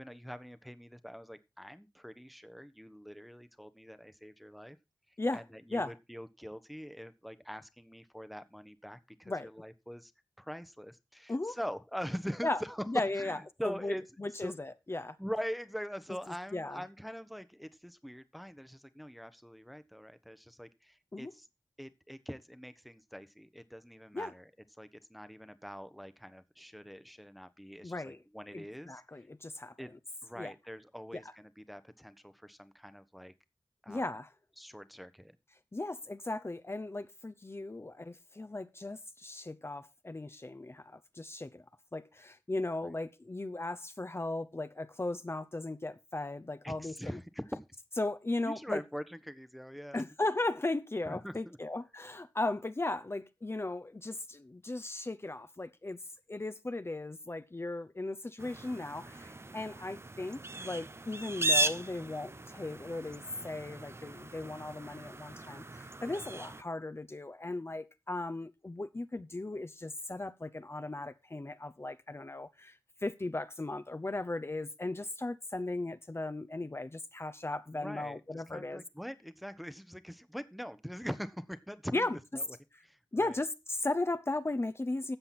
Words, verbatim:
but no, you haven't even paid me this back." I was like, "I'm pretty sure you literally told me that I saved your life Yeah, and that you yeah. would feel guilty if, like, asking me for that money back because your Right. life was priceless." Mhm. So, uh, Yeah. so Yeah, yeah, yeah. So so which it's which so is it? Yeah. Right, exactly, so This is I'm yeah. I'm kind of like it's this weird bind that it's just like, "No, you're absolutely right, though," right? That it's just like, Mhm. it's it it gets it makes things dicey. It doesn't even Yeah. matter. It's like, it's not even about, like, kind of should it, should it not be? It's just like, Right. when it is, Exactly. It just it happens. Yeah. right, there's always Yeah. gonna be that potential for some kind of, like, um, Yeah. short circuit. Yes, exactly, and, like, for you, I feel like just shake off any shame you have. Just shake it off. Like, you know, Right. like, you asked for help, like, a closed mouth doesn't get fed, like, all these things. Exactly. So, you You know, should write like fortune cookies, yo, yeah. Thank you, thank you. Um, but yeah, like, you know, just just shake it off. Like, it's it is what it is. Like, you're in this situation now, and I think, like, even though they won't take or they say, like, they they want all the money at one time, it is a lot harder to do, and, like, um, what you could do is just set up, like, an automatic payment of, like, I don't know, fifty bucks a month or whatever it is, and just start sending it to them anyway. Just Cash App, Venmo, Right, just whatever it kinda be like, is. "What?" Exactly. It's just like, "It's what? No, this is we're not doing Yeah, this that just way." yeah, Right. just set it up that way, make it easy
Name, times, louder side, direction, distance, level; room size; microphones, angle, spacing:
voice 1, 0.0-4.8 5.3-10.1 10.4-12.8 13.2-14.5 15.2-21.5 21.8-24.5 24.8-29.2 29.8-29.9 30.2-33.3 33.8-34.0 34.6-35.4 42.8-42.9 46.6-47.7 48.4-50.0 51.0-51.6 66.0-66.3 77.7-82.4 82.8-83.4, equal, ahead, 1.1 m, -43 dB
voice 2, 12.9-15.2 16.5-16.8 21.1-21.3 24.1-24.3 27.8-28.2 28.5-29.7 30.4-30.5 33.9-34.3 35.7-41.6 41.9-46.9 48.0-48.8 49.9-56.0 56.3-78.8 81.9-82.2 83.1-85.2, left 2 dB, 35° left, 0.9 m, -37 dB
sound 1, 58.4-66.6, right 2 dB, 35° right, 0.8 m, -37 dB
13.5 x 7.7 x 4.3 m
wide cardioid pair, 50°, 7 cm